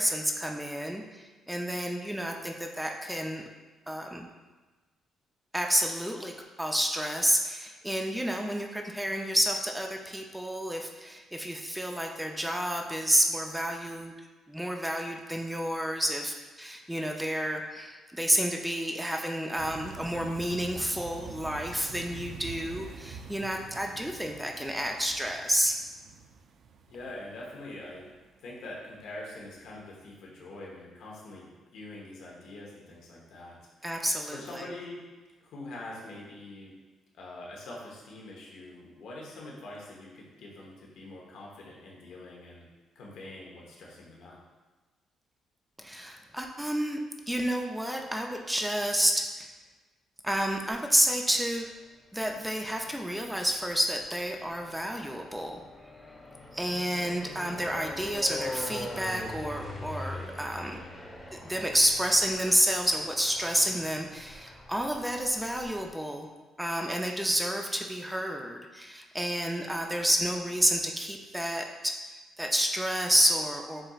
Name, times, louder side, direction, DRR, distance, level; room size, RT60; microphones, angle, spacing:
voice 1, 0.0-3.4 3.9-4.3 5.5-6.3 6.6-14.1 14.5-25.8 33.8-34.7 45.8-47.0 47.3-49.5 50.2-51.7 52.1-55.6 56.5-60.7 61.3-66.3 66.6-71.9 72.4-73.9, equal, 5° right, 2 dB, 0.5 m, -29 dB
sound 1, 19.6-28.6 29.2-29.4 29.6-29.8, right 5 dB, 65° right, 0.4 m, -46 dB
voice 2, 26.9-28.1 28.4-33.6 34.3-35.0 35.4-36.7 37.1-42.7 42.9-44.4, left 2 dB, 75° left, -3 dB, 1.0 m, -44 dB
sound 2, 50.5-51.1 51.9-65.9, left 1 dB, 30° left, 1.0 m, -43 dB
7.4 x 2.8 x 2.4 m, 1.2 s
cardioid pair, 90°, 0 cm